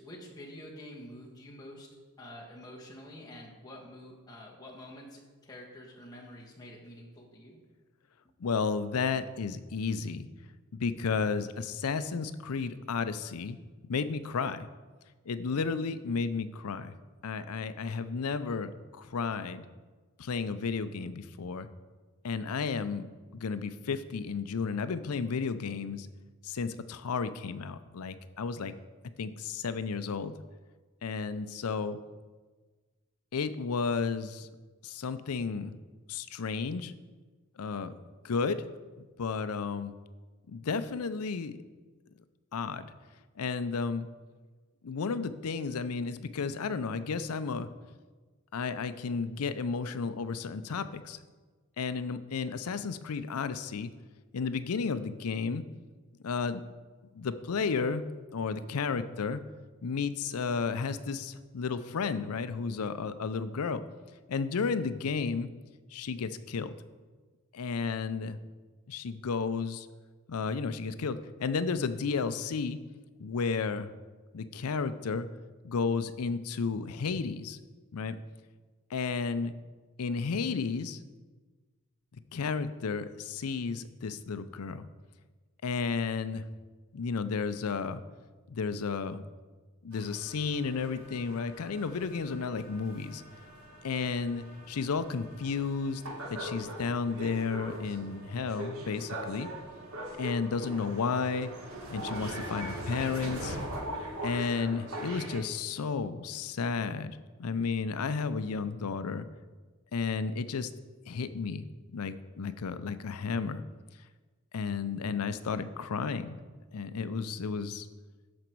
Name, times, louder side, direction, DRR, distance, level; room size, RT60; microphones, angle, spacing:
voice 1, 0.0-1.9 2.2-7.6, left 1 dB, 15° left, -2 dB, 1.5 m, -48 dB
voice 2, 8.4-10.3 10.7-13.6 13.9-14.7 15.3-16.9 17.2-19.7 20.2-21.7 22.2-23.1 23.4-26.1 26.4-28.7 29.2-30.3 31.0-32.0 33.3-34.5 34.8-35.8 36.1-36.9 37.6-37.9 38.2-38.6 39.0-39.9 40.5-41.6 42.5-42.9 43.4-44.1 44.8-47.7 48.5-51.2 51.8-53.9 54.3-55.7 56.2-56.6 57.1-58.0 58.3-59.4 59.8-63.8 64.3-65.5 65.9-66.7 67.5-68.4 68.9-69.9 70.3-72.8 73.2-73.9 74.3-75.3 75.6-77.6 77.9-78.2 78.9-79.5 80.0-81.0 82.3-84.8 85.6-86.4 86.9-88.0 88.5-89.2 89.8-93.2 93.8-96.0 96.3-99.5 100.2-101.5 101.9-103.6 104.2-109.3 109.9-110.7 111.1-111.6 111.9-113.6 114.5-116.4 116.7-117.9, left 5 dB, 85° left, 13 dB, 0.5 m, -32 dB
sound 1, 89.9-105.4, right 1 dB, 75° right, 1.7 m, -41 dB
13.0 x 5.2 x 4.6 m, 1.4 s
head